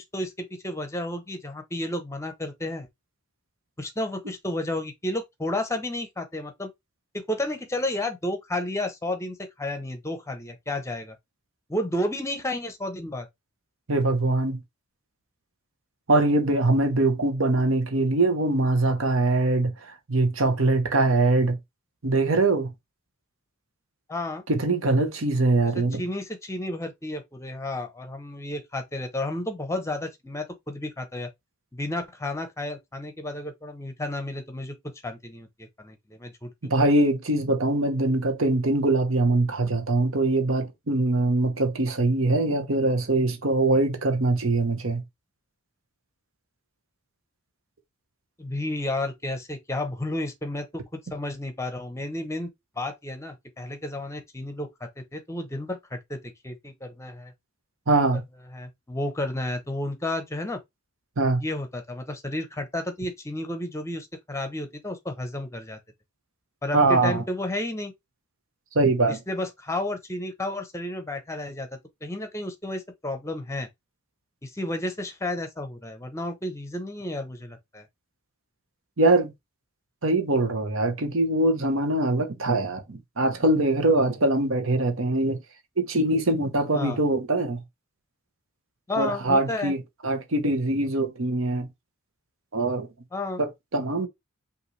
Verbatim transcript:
तो इसके पीछे वजह होगी जहाँ पे ये लोग मना करते हैं। कुछ ना वो कुछ तो वजह होगी कि ये लोग थोड़ा-सा भी नहीं खाते मतलब एक होता है ना कि चलो यार दो खा लिया, सौ दिन से खाया नहीं है, दो खा लिया, क्या जाएगा? वो दो भी नहीं खाएँगे सौ दिन बाद। हे भगवान! और ये बे, हमें बेवकूफ बनाने के लिए वो माजा का ऐड, ये चॉकलेट का ऐड, देख रहे हो हाँ। कितनी गलत चीज है यार उससे ये। चीनी से चीनी भरती है पूरे, हाँ, और हम ये खाते रहते हैं और हम तो बहुत ज़्यादा चीनी, मैं तो खुद भी खाता हूँ यार। बिना खाना खाए खाने के बाद अगर थोड़ा मीठा ना मिले तो मुझे खुद शांति नहीं होती है खाने के लिए, मैं झूठ क्यों बोलूँ। भाई एक चीज बताऊं, मैं दिन का तीन तीन गुलाब जामुन खा जाता हूँ, तो ये बात न, मतलब कि सही है या फिर ऐसे इसको अवॉइड करना चाहिए मुझे? भी यार कैसे क्या बोलूँ इस पे, मैं तो खुद समझ नहीं पा रहा हूँ। मेरी मेन बात ये है ना कि पहले के ज़माने में चीनी लोग खाते थे तो वो दिन भर खटते थे, खेती करना है, ये हाँ करना है, वो करना है, तो वो उनका जो है ना हाँ ये होता था मतलब शरीर खटता था तो ये चीनी को भी जो भी उसके खराबी होती था उसको हजम कर जाते थे। पर अब के टाइम पे हाँ, वो है ही नहीं, सही बात। इसलिए बस खाओ और चीनी खाओ और शरीर में बैठा रह जाता, तो कहीं ना कहीं उसकी वजह से प्रॉब्लम है। इसी वजह से शायद ऐसा हो रहा है, वरना और कोई रीजन नहीं है यार, मुझे लगता है। यार सही बोल रहे हो यार, क्योंकि वो जमाना अलग था यार। आजकल देख रहे हो, आजकल हम बैठे रहते हैं, ये ये चीनी से मोटापा भी हाँ तो होता है, और हाँ हार्ट होता की है। हार्ट की डिजीज होती हैं, और हाँ त- तमाम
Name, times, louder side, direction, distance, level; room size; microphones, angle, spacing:
voice 1, 0.0-2.9 3.8-6.7 7.1-11.2 11.7-13.3 24.1-24.4 25.7-31.3 31.7-34.7 35.0-36.7 48.4-52.5 52.8-54.7 55.0-56.2 56.4-57.3 57.9-58.0 58.5-60.6 61.4-65.8 66.6-67.9 69.1-71.7 72.0-73.7 74.4-77.8 86.7-87.0 88.9-89.7 93.1-93.4, left 1 dB, 15° left, 0.7 m, -32 dB
voice 2, 13.9-14.6 16.1-19.7 20.1-21.6 22.0-22.7 24.5-26.0 36.7-45.0 57.9-58.2 61.2-61.4 66.7-67.2 68.7-69.2 79.0-79.3 80.0-85.4 85.8-87.6 89.0-91.7 92.5-92.9 93.4-94.1, right 2 dB, 65° right, 1.0 m, -23 dB
5.4 x 2.6 x 3.2 m
head